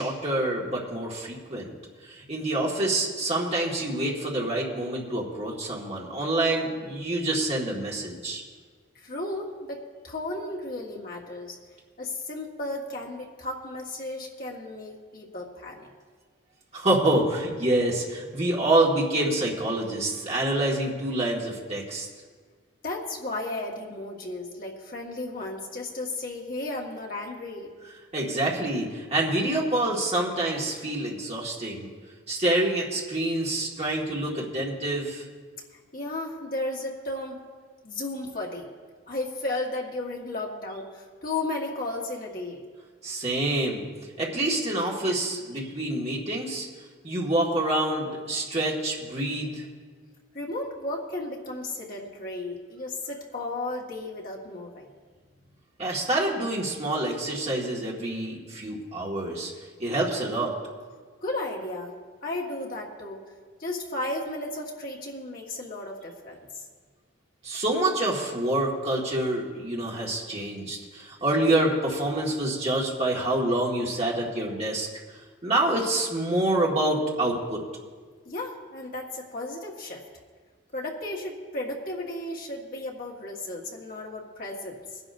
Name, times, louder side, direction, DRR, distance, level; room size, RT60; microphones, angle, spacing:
voice 1, 0.0-1.7 2.0-8.4 16.7-22.1 28.1-31.9 32.3-35.2 43.0-43.8 44.2-46.7 47.0-49.6 55.8-59.5 59.8-60.5 67.4-74.9 75.4-77.6, right 1 dB, 30° right, -3 dB, 1.9 m, -27 dB
voice 2, 8.9-11.6 12.0-15.9 22.8-27.7 35.7-37.4 37.8-38.7 39.1-42.6 50.3-54.9 61.2-61.9 62.2-63.2 63.6-66.4 78.2-80.0 80.7-85.0, left 2 dB, 45° left, -1 dB, 1.6 m, -34 dB
21.0 x 11.0 x 2.7 m, 1.6 s
head